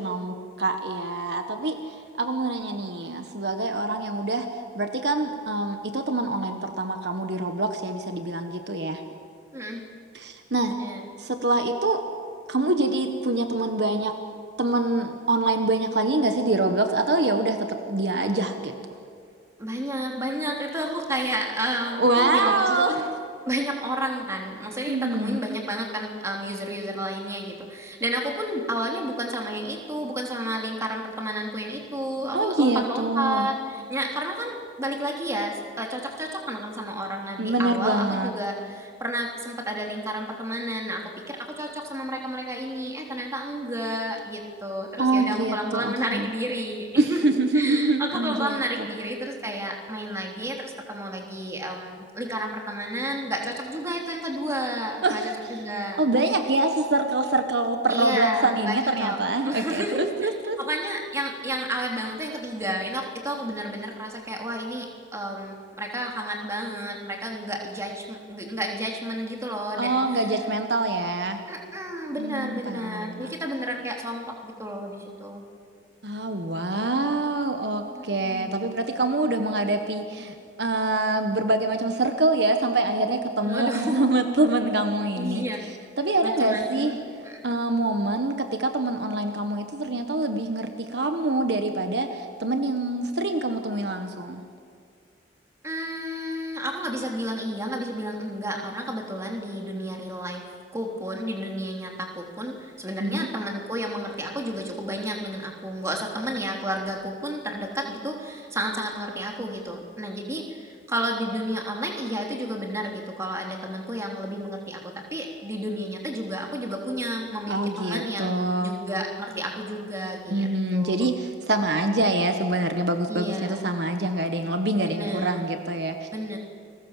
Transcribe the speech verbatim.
muka ya. Tapi aku mau nanya nih, sebagai orang yang udah, berarti kan um, itu teman online pertama kamu di Roblox ya, bisa dibilang gitu ya. Hmm. Nah setelah itu kamu jadi punya teman banyak, teman online banyak lagi nggak sih di Roblox, atau ya udah tetap dia aja gitu? Banyak banyak itu aku kayak um, wow. banyak orang kan, maksudnya kita temuin banyak banget kan um, user-user lainnya gitu. Dan aku pun awalnya bukan sama yang itu, bukan sama lingkaran pertemananku yang itu, aku oh, lompat-lompat gitu. Ya karena kan balik lagi ya, cocok-cocok kan sama orang. Nah di Bener awal banget. Aku juga pernah sempat ada lingkaran pertemanan, nah aku pikir aku cocok sama mereka-mereka ini, eh ternyata enggak gitu. Terus oh, ya udah aku gitu. pelan-pelan menarik diri aku pelan-pelan menarik diri, terus kayak main lagi, terus ketemu lagi um, lingkaran pertemanan, nggak cocok juga itu yang kedua, nggak cocok juga. Oh banyak ya si circle-circle perlombaan yeah, ini ternyata. Okay. Pokoknya yang yang awet banget tuh yang ketiga, itu itu aku benar-benar merasa kayak wah ini um, mereka hangat banget, mereka nggak judge nggak judgement gitu loh. Dan oh nggak judgmental ya? Benar benar. Jadi kita beneran kayak sompak gitu loh di situ. Ah wow, oke. Okay. Tapi berarti kamu udah menghadapi uh, berbagai macam circle ya, sampai akhirnya ketemu sama teman kamu ini. Iya. Tapi ada nggak sih uh, momen ketika teman online kamu itu ternyata lebih ngerti kamu daripada teman yang sering kamu temuin langsung? Hmm, aku nggak bisa bilang iya, nggak bisa bilang enggak, karena kebetulan di dunia real life ku pun, di dunia nyataku pun sebenarnya hmm. temanku yang mengerti aku juga cukup banyak dengan aku. Nggak usah temen ya, keluargaku pun terdekat itu sangat-sangat mengerti aku gitu. Nah jadi kalau di dunia online iya itu juga benar gitu, kalau ada temanku yang lebih mengerti aku. Tapi di dunia nyata juga aku juga punya memiliki oh, teman gitu. yang juga mengerti aku juga gitu. Hmm, jadi sama aja ya sebenarnya, bagus-bagusnya iya. tuh sama aja, nggak ada yang lebih, nggak ada yang kurang gitu ya. Benar.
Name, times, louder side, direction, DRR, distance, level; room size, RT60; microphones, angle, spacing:
voice 1, 0.0-1.8 2.2-4.5 4.7-9.0 10.1-10.8 11.2-12.0 12.5-14.1 14.6-18.7 21.9-22.9 24.9-25.6 32.3-33.5 37.4-38.3 45.0-46.3 47.0-48.9 55.0-55.3 56.0-60.6 69.8-71.4 72.2-73.3 76.0-85.4 86.0-86.9 87.4-94.4 103.0-103.3 117.5-118.7 120.3-126.1, right 2 dB, 65° right, 7 dB, 1.5 m, -25 dB
voice 2, 9.5-9.8 10.7-11.0 18.2-18.3 19.6-23.0 23.4-47.3 47.5-55.2 55.5-56.0 57.9-59.2 59.4-60.3 60.6-70.3 71.5-75.4 77.9-78.5 83.4-84.1 85.1-85.6 86.2-87.0 87.2-87.4 95.6-100.4 100.7-121.0 123.1-123.6 124.8-125.5 126.1-126.4, right 1 dB, 15° right, 1 dB, 3.3 m, -31 dB
29.5 x 21.5 x 7.5 m, 2.3 s
head